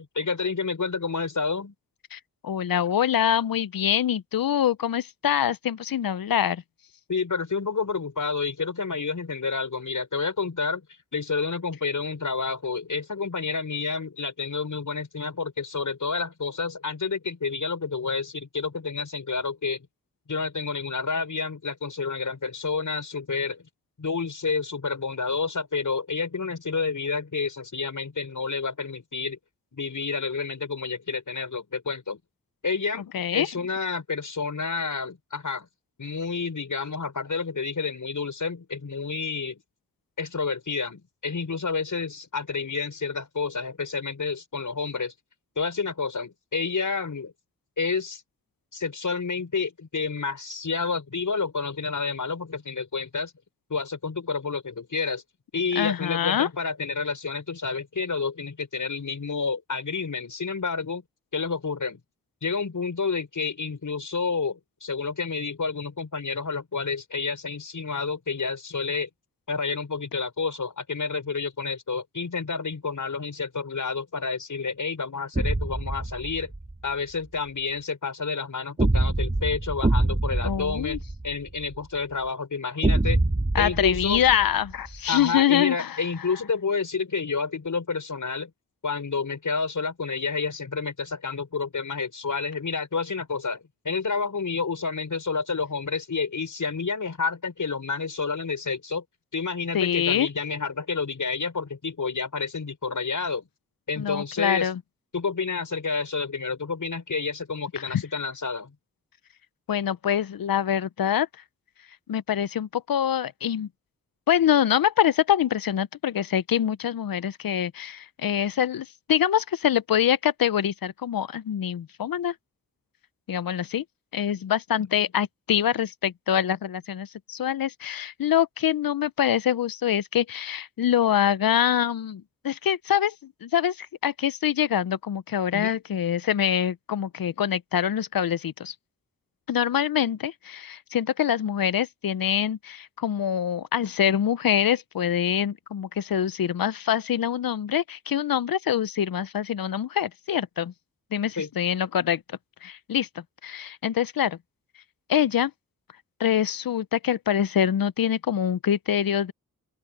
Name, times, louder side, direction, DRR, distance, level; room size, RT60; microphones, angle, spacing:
voice 1, 0.0-1.7 7.1-10.9 11.1-19.9 20.3-23.7 24.0-29.4 29.7-32.2 32.6-33.1 33.3-35.7 36.0-39.6 40.2-45.1 45.6-47.3 47.8-48.2 48.7-53.3 53.7-55.2 55.5-61.0 61.3-62.0 62.4-69.1 69.5-76.5 76.8-83.2 83.6-84.2 85.1-88.5 88.8-99.0 99.3-103.5 103.9-104.7 105.1-108.7 135.5-135.8 151.4-151.5, left 4 dB, 60° left, 6.1 m, -29 dB
voice 2, 2.1-6.6 33.1-33.5 55.8-56.5 80.4-81.0 83.5-86.3 99.7-100.3 104.0-104.8 107.9-108.0 109.7-111.3 112.1-113.7 114.3-122.3 123.3-123.8 124.1-138.7 139.5-150.7 151.1-152.2 152.6-154.4 155.1-155.5 156.2-159.3, left 9 dB, 75° left, 0.7 m, -25 dB
Explosion Distant, 75.4-76.7 78.8-81.8 82.8-85.0, right 2 dB, 20° right, 2.2 m, -25 dB
open air
cardioid pair, 60°, 35 cm